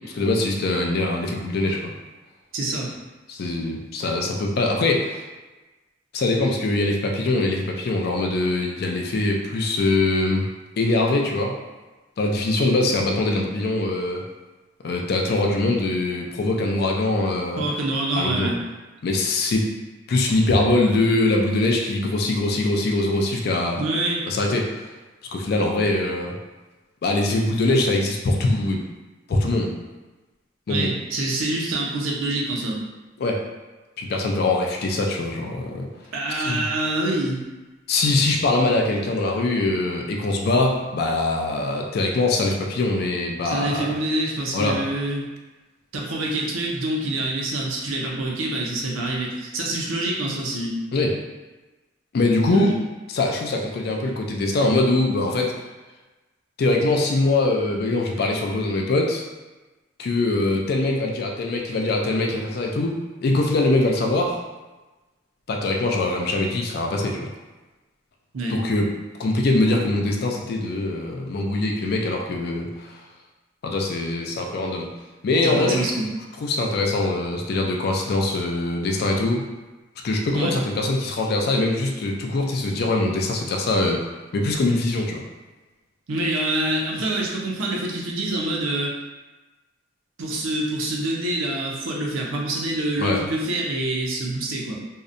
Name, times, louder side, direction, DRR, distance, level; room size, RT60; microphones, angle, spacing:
voice 1, 0.0-1.9 3.3-5.2 6.1-10.4 10.8-11.6 12.2-14.2 14.8-17.6 18.1-18.5 19.0-19.7 20.1-23.8 24.3-24.8 25.3-26.4 27.0-28.8 29.3-29.7 30.7-30.9 33.2-33.4 34.0-35.9 36.4-36.6 37.9-43.9 44.5-44.8 50.9-51.1 52.1-52.7 53.1-55.5 56.6-59.3 60.0-64.4 65.5-67.3 68.5-68.9 69.2-73.0 73.6-74.9 75.2-75.9 76.4-79.5 80.0-84.0 84.3-85.2 93.0-93.2, left 2 dB, 50° left, 1 dB, 0.3 m, -22 dB
voice 2, 2.5-3.0 17.6-18.6 23.8-24.3 30.7-32.8 36.1-37.4 43.4-45.3 45.9-50.8 52.5-52.8 68.3-68.6 75.4-76.1 80.3-80.6 86.1-88.9 90.2-94.8, right 1 dB, 85° right, -2 dB, 0.5 m, -26 dB
2.6 x 2.0 x 2.5 m, 1.2 s
head